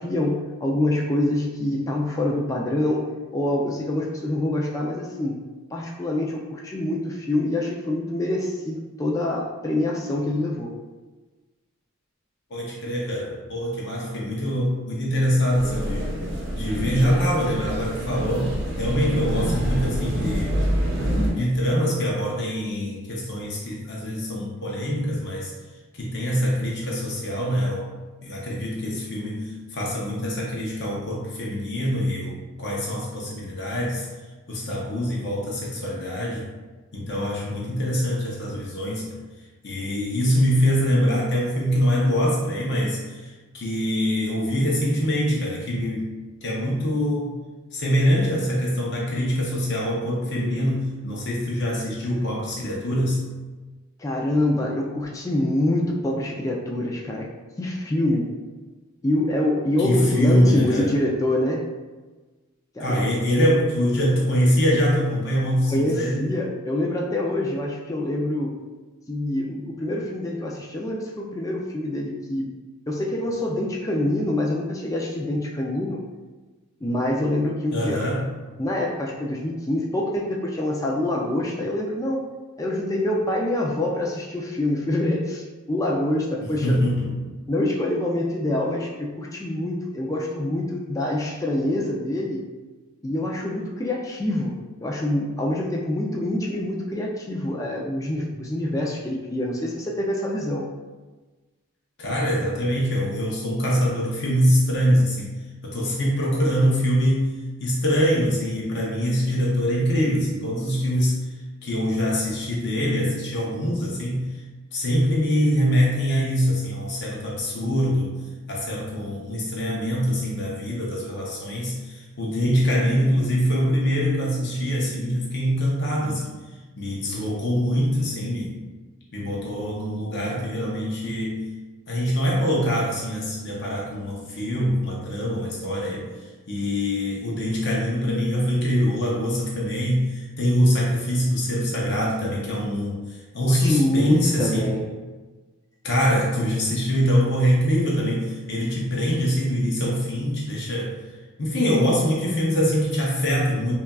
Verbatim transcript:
faziam algumas coisas que estavam fora do padrão, ou eu sei que algumas pessoas não vão gostar, mas assim, particularmente eu curti muito o filme e achei que foi muito merecido toda a premiação que ele levou. Pode crer, cara. Porra, que massa. Fiquei muito, muito interessado, sabe? De ver, já tava, né? Agora que falou. Realmente, eu gosto muito, assim, de, de tramas que abordem questões que às vezes são polêmicas, mas que tem essa crítica social, né? Eu acredito que esse filme faça muito essa crítica ao corpo feminino e o- quais são as possibilidades, os tabus em volta à sexualidade. Então, eu acho muito interessante essas visões, cara. E isso me fez lembrar até um filme que não é do Oscar, né? Mas que eu vi recentemente, cara, que, me- que é muito semelhante a essa questão da crítica social ao corpo feminino. Não sei se tu já assistiu Pobres Criaturas. Caramba, eu curti muito Pobres Criaturas, cara. Que filme! E o, é o Que Yorgos filme, né, Lanthimos, o cara? diretor, né? Ah, Cara, e- ele é, tu, já, tu conhecia já, tu acompanha muitos filmes dele? conhecia. Eu lembro até hoje, eu acho que eu lembro que o, o primeiro filme dele que eu assisti, eu não lembro se foi o primeiro filme dele que. Eu sei que ele lançou Dente Canino, mas eu nunca cheguei a assistir Dente Canino. Mas eu lembro que um dia, Aham. na época, acho que foi dois mil e quinze, pouco tempo depois tinha lançado o Lagosta, aí eu lembro, não. Aí eu juntei meu pai e minha avó para assistir o filme. Fui ver o Lagosta. Poxa, não escolhi o momento ideal, mas eu curti muito. Eu gosto muito da estranheza dele e eu acho muito criativo. Eu acho, ao mesmo tempo, muito íntimo e muito criativo, é, os, uni- os universos que ele cria. Não sei se você teve essa visão. Cara, exatamente. Eu, eu sou um caçador de filmes estranhos, assim. Eu tô sempre procurando um filme estranho, assim. E pra mim esse diretor é incrível, assim. Todos os filmes que eu já assisti dele, assisti alguns, assim, sempre me remetem a isso, assim, a um certo absurdo, a certo um, um estranhamento, assim, da vida, das relações. O Dente Canino, inclusive, foi o primeiro que eu assisti, assim, e eu fiquei encantado, assim. Me deslocou muito, assim, me, me botou num lugar que geralmente a gente não é colocado assim a se deparar com um filme, uma trama, uma história. E o Dente Canino pra mim já foi incrível. O Lagosta também. Tem o Sacrifício do Cervo Sagrado também, que é um, é um Curti muito suspense assim. também. Cara, tu já assistiu então, pô, é incrível também. Ele te prende assim do início ao fim, te deixa. Enfim, eu gosto muito de filmes assim que te afetam muito.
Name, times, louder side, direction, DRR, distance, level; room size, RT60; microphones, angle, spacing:
voice 1, 0.0-5.4 5.7-10.7 54.0-57.3 57.6-58.3 59.0-61.7 62.7-63.1 65.7-68.6 69.1-72.5 72.9-76.0 76.8-78.0 78.6-82.3 82.6-86.8 87.5-92.4 93.0-94.5 94.8-100.6 143.4-144.9, left 1 dB, 15° left, -2 dB, 0.3 m, -25 dB
voice 2, 12.5-16.1 16.6-20.6 21.3-25.5 25.9-27.9 28.2-34.1 34.5-36.5 36.9-39.2 39.6-46.1 46.4-47.3 47.7-53.2 59.8-60.9 62.8-66.3 77.7-78.3 86.4-87.1 102.0-105.3 105.6-107.3 107.6-114.4 114.7-118.2 118.5-126.3 126.8-128.5 129.1-131.5 131.9-144.7 145.8-150.9 151.4-153.7, equal, 50° left, -4 dB, 0.6 m, -24 dB
sound 1, 15.5-21.3, equal, 55° right, 0.7 m, -26 dB
5.5 x 2.3 x 2.3 m, 1.3 s
head